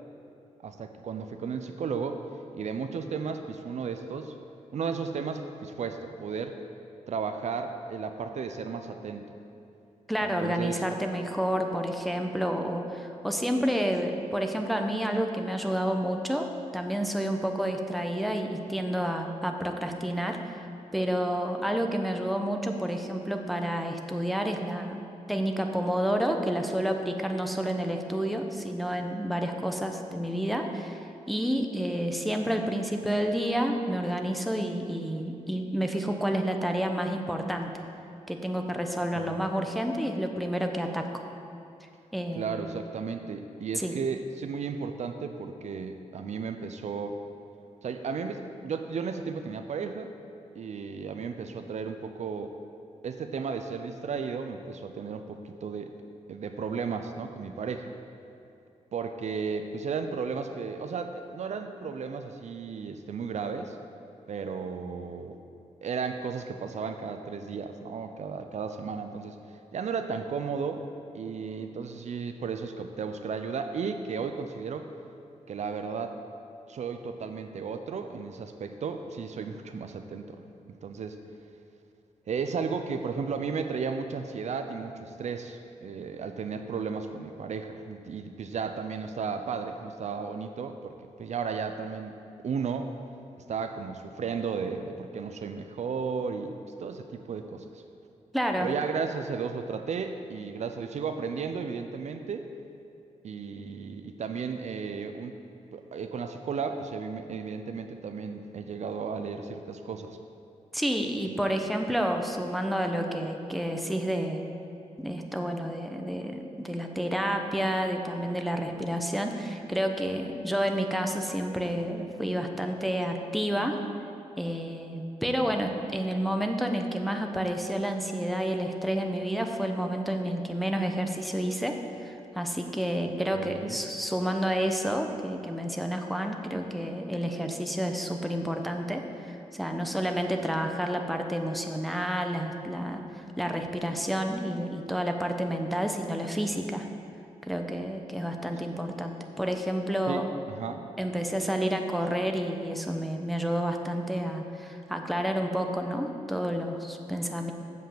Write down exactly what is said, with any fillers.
hasta que cuando fui con el psicólogo, y de muchos temas, pues uno de estos, uno de esos temas pues fue esto, poder trabajar en la parte de ser más atento. Claro, Entonces, organizarte mejor, por ejemplo, o, o siempre, por ejemplo, a mí algo que me ha ayudado mucho, también soy un poco distraída y, y tiendo a, a procrastinar, pero algo que me ayudó mucho, por ejemplo, para estudiar es la técnica Pomodoro, que la suelo aplicar no solo en el estudio, sino en varias cosas de mi vida, y eh, siempre al principio del día me organizo y, y, y me fijo cuál es la tarea más importante que tengo que resolver, lo más urgente, y es lo primero que ataco. Eh, Claro, exactamente. Y es sí, que sí es muy importante porque a mí me empezó, o sea, a mí me- yo, yo en ese tiempo tenía pareja y a mí me empezó a traer un poco, este tema de ser distraído, me empezó a tener un poquito de, de problemas, ¿no? Con mi pareja. Porque pues eran problemas que, o sea, no eran problemas así este, muy graves, pero eran cosas que pasaban cada tres días, ¿no? Cada, cada semana. Entonces ya no era tan cómodo y entonces sí, por eso es que opté a buscar ayuda y que hoy considero que la verdad soy totalmente otro en ese aspecto, sí soy mucho más atento. Entonces es algo que, por ejemplo, a mí me traía mucha ansiedad y mucho estrés eh, al tener problemas con mi pareja. Y pues ya también no estaba padre, no estaba bonito, porque pues ya ahora ya también uno estaba como sufriendo de, de por qué no soy mejor y pues todo ese tipo de cosas. Pero claro. ya gracias a Dios lo traté y gracias a Dios sigo aprendiendo, evidentemente. Y, y también eh, un- eh, con la psicóloga, pues evi- evidentemente también he llegado a leer ciertas cosas. Sí, y por ejemplo, sumando a lo que, que decís de, de esto, bueno, de, de- de la terapia, de también de la respiración, creo que yo en mi caso siempre fui bastante activa, eh, pero bueno, en el momento en el que más apareció la ansiedad y el estrés en mi vida fue el momento en el que menos ejercicio hice, así que creo que su- sumando a eso que, que menciona Juan, creo que el ejercicio es súper importante. O sea, no solamente trabajar la parte emocional, la, la- la respiración y, y toda la parte mental, sino la física. Creo que, que es bastante importante. Por Sí, ejemplo, ajá. empecé a salir a correr y eso me, me ayudó bastante a, a aclarar un poco, ¿no? Todos los pensamientos.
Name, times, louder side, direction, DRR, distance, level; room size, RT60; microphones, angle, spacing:
voice 1, 0.6-2.2 2.5-4.3 4.7-6.6 7.1-9.3 10.2-10.8 39.1-39.3 42.4-47.2 47.8-50.1 50.5-52.5 53.0-55.9 56.3-57.9 58.9-63.8 64.3-65.4 65.8-69.4 69.7-70.8 71.1-74.9 75.5-76.2 76.7-80.4 80.7-81.2 82.3-92.2 92.4-92.9 93.5-97.6 98.6-102.5 103.2-105.3 105.7-110.2 111.2-111.3 133.3-133.8 150.1-150.9, right 5 dB, 65° right, 7 dB, 0.5 m, -34 dB
voice 2, 10.1-20.6 20.9-37.7 38.3-41.2 42.1-42.6 43.7-43.9 98.3-98.7 110.7-114.5 115.0-123.8 124.4-146.9 147.4-150.3 151.0-157.5, equal, ahead, 3 dB, 0.8 m, -30 dB
7.8 x 5.4 x 6.8 m, 2.7 s
cardioid pair, 80°, 13 cm